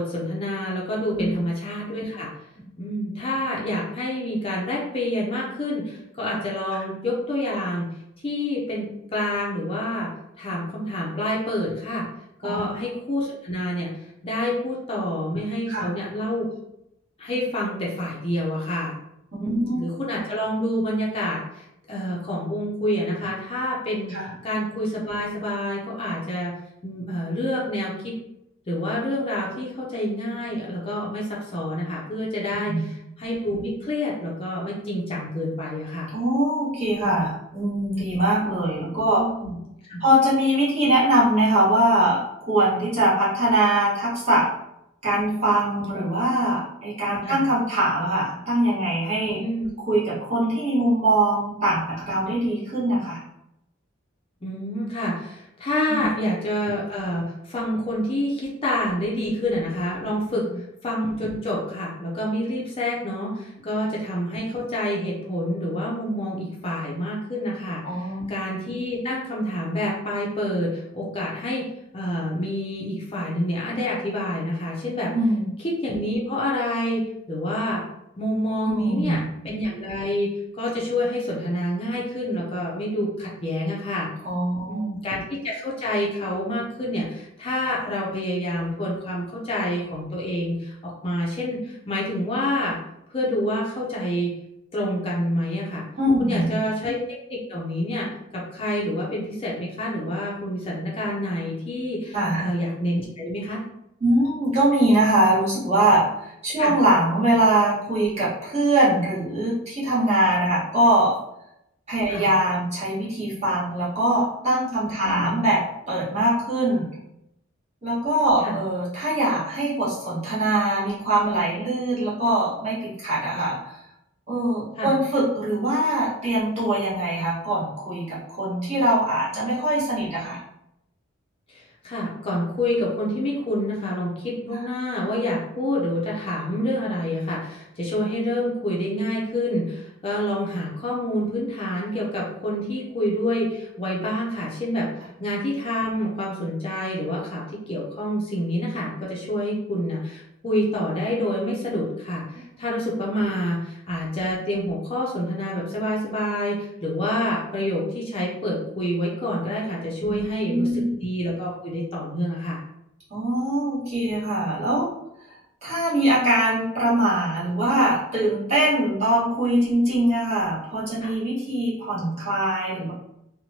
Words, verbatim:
บทสนทนา แล้วก็ดูเป็นธรรมชาติด้วยค่ะ อืม ถ้าอยากให้มีการแลกเปลี่ยนมากขึ้น ก็อาจจะลองยกตัวอย่างที่เป็นกลาง หรือว่าถามคำถามปลายเปิดค่ะ กอ๋็ให้อ คู่สนทนาเนี่ยได้พูดต่อ ไม่ให้คเข่าะ เนี่ยเล่าให้ฟังแต่ฝ่ายเดียวอะค่ะ อือืม หรือคุณม อาจจะลองดูบรรยากาศ เอ่อ ของวงคุยอะนะคะ ถ้าเป็นค่ะ การคุยสบาย ๆ ก็อาจจะ อืม เอ่อ เลือกแนวคิด หรือว่าเรื่องราวที่เข้าใจง่าย แล้วก็ไม่ซับซ้อนน่ะค่ะ เพื่อจะได้อืม ให้ดูไม่เครียด แล้วก็ไม่จริงจังเกินไปอะค่ะ อ๋อ โอเคค่ะ อืม ดีมากเลย แล้วก็อืม ค่ะ พอจะมีวิธีแนะนำไหมคะว่า ควรที่จะพัฒนาทักษะการฟัง หรือว่าไอ้การคตั้่งะ คำถามอะค่ะ ตั้งยังไงให้อืม คุยกับคนที่มีมุมมองต่างจากเราได้ดีขึ้นน่ะค่ะ? อืม ค่ะ ถ้าอืม อยากจะ เอ่อ ฟังคนที่คิดต่างได้ดีขึ้นอะนะคะ ลองฝึกอืม ฟังจนจบค่ะ แล้วก็ไม่รีบแทรกเนาะ ก็จะทำให้เข้าใจเหตุผล หรือว่ามุมมองอีกฝ่ายมากขึ้นน่ะค่ะ อ๋อ การที่ตั้งคำถามแบบปลายเปิด โอกาสให้ เอ่อ มีอีกฝ่ายหนึ่งเนี่ย อา ได้อธิบายนะคะ เช่นแบอบ ืม "คิดอย่างนี้เพราะอะไร?" หรือว่า "มุมมองอืนี้เนี่ยม เป็นอย่างไร?" ก็จะช่วยให้สนทนาง่ายขึ้น แล้วก็ไม่ดูขัดแย้งอะค่ะ อ๋อ อืม การที่จะเข้าใจเขามากขึ้นเนี่ย ถ้าเราพยายามทวนความเข้าใจของตัวเองออกมา เช่น หมายถึงว่า เพื่อดูว่าเข้าใจตรงกันไหมอะค่ะ อืคุณอยากจะม ใช้เทคนิคเหล่านี้เนี่ยกับใคร หรือว่าเป็นพิเศษไหมคะ? หรือว่าคุณมีสถานการณ์ไหนที่ ค่เอ่ะ อ อยากเน้นใช้ไหมคะ? อืม ก็มีนะคะ รู้สึกว่าช่คว่งะ หลังเวลาคุยกับเพื่อน หรือที่ทำงานน่ะค่ะ ก็พยคา่ยะ ามใช้วิธีฟัง แล้วก็ตั้งคำถอืามม แบบเปิดมากขึ้น แล้วก็ ค่เอ่ะ อ ถ้าอยากให้บทสนทนามีความไหลลื่น แล้วก็ไม่ติดขัดอะค่ะ เออ คค่วระ ฝึก หรือว่าเตรียมตัวยังไงคะ? ก่อนคุยกับคนที่เราอาจจะไม่ค่อยสนิทอะค่ะ ค่ะ ก่อนคุยกับคนที่ไม่คุ้นนะคะ ลองคิดล่วงหน้าว่าอยากพูด หรือว่าจะถามเรื่องอะไรอะค่ะ จะช่วยให้เริ่มคุยได้ง่ายขึ้น ก็ลองหาข้อมูลพื้นฐานเกี่ยวกับคนที่คุยด้วยไว้บ้างค่ะ เช่น แบบค่ะ งานที่ทำ ความสนใจ หรือว่าข่าวที่เกี่ยวข้อง สิ่งนี้น่ะค่ะก็จะช่วยให้คุณน่ะคุยต่อได้โดยไม่สะดุดค่ะ ถ้ารู้สึกประหม่า อาจจะเตรียมหัวข้อสนทนาแบบสบาย ๆ หรือว่าประโยคที่ใช้เปิดคุยไว้ก่อนก็ได้ค่ะ จะช่วยให้อืรู้สึกม ดี แล้วก็คุยได้ต่อเนื่องอะค่ะ อ๋อ โอเคค่ะ แล้วถ้ามีอาการประหม่า หรือว่าตื่นเต้นตอนคุยจริง ๆ อะค่ะ พอจะคม่ีะ วิธีผ่อนคลาย หรือว่า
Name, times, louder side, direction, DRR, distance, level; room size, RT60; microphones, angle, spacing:
voice 1, 0.0-2.3 2.8-7.9 8.2-10.1 10.4-12.1 12.4-16.5 17.2-18.9 19.4-26.5 26.8-28.1 28.7-36.1 39.1-40.0 47.2-47.4 49.4-49.7 54.4-71.7 71.9-75.1 75.6-77.0 77.3-77.8 78.2-79.2 79.4-84.1 84.7-92.8 93.1-94.3 94.7-95.8 96.2-98.1 98.3-103.6 106.6-106.7 112.1-112.3 115.0-115.4 118.4-118.6 124.8-124.9 131.5-162.6 171.0-171.1, left 1 dB, 30° left, -4 dB, 0.5 m, -27 dB
voice 2, 12.4-12.9 15.7-15.9 19.3-19.8 24.1-24.3 32.7-32.9 36.1-39.3 40.0-44.5 45.0-49.4 49.8-53.2 55.9-56.0 60.5-60.6 67.8-68.2 75.1-75.4 78.6-79.2 84.2-84.9 96.0-96.6 102.1-102.4 104.0-111.2 111.9-116.9 117.8-123.8 124.3-130.4 160.0-160.9 163.1-164.9 165.6-172.9, right 1 dB, 35° right, -9 dB, 1.3 m, -22 dB
3.0 x 2.1 x 2.8 m, 0.82 s
head